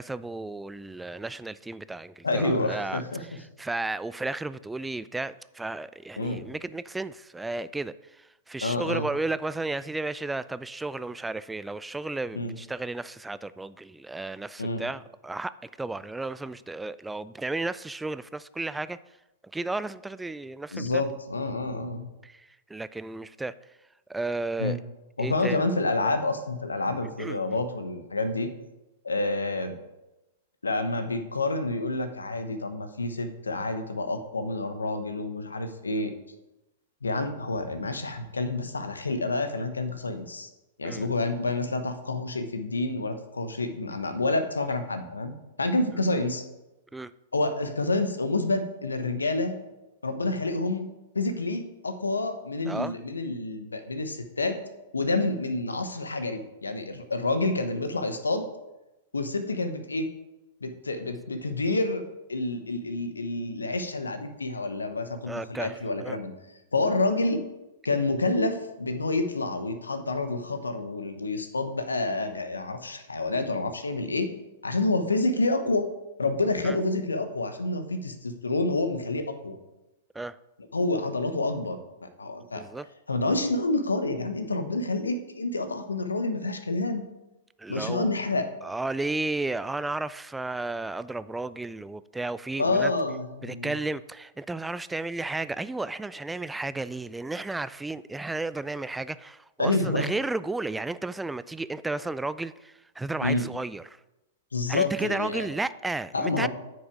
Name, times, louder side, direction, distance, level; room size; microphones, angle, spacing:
voice 1, 0.0-19.0 19.5-21.0 22.2-23.5 24.1-24.8 25.2-25.6 27.2-27.4 40.8-41.1 46.9-47.1 52.7-53.0 65.3-65.7 66.0-66.2 76.6-76.8 80.1-80.4 82.5-82.9 87.6-88.1 88.6-92.9 93.4-104.0 104.7-106.5, right 2 dB, 10° right, 0.3 m, -33 dB
voice 2, 2.2-3.2 6.2-6.4 8.6-9.1 12.3-12.5 14.6-14.8 20.7-22.1 24.6-24.8 25.2-28.5 29.0-29.8 30.6-36.1 37.0-40.5 40.8-45.3 45.6-46.4 47.3-49.6 50.0-50.9 51.1-54.6 54.9-58.5 59.1-60.1 60.6-62.0 62.3-66.3 66.7-67.4 67.8-74.3 74.6-75.9 76.2-79.6 80.7-82.6 83.1-87.0 87.7-88.5 92.6-93.7 99.6-100.1 103.2-103.5 104.5-105.5 106.1-106.5, left 2 dB, 90° left, 1.1 m, -28 dB
9.4 x 6.3 x 4.8 m
hypercardioid pair, 105°, 0 cm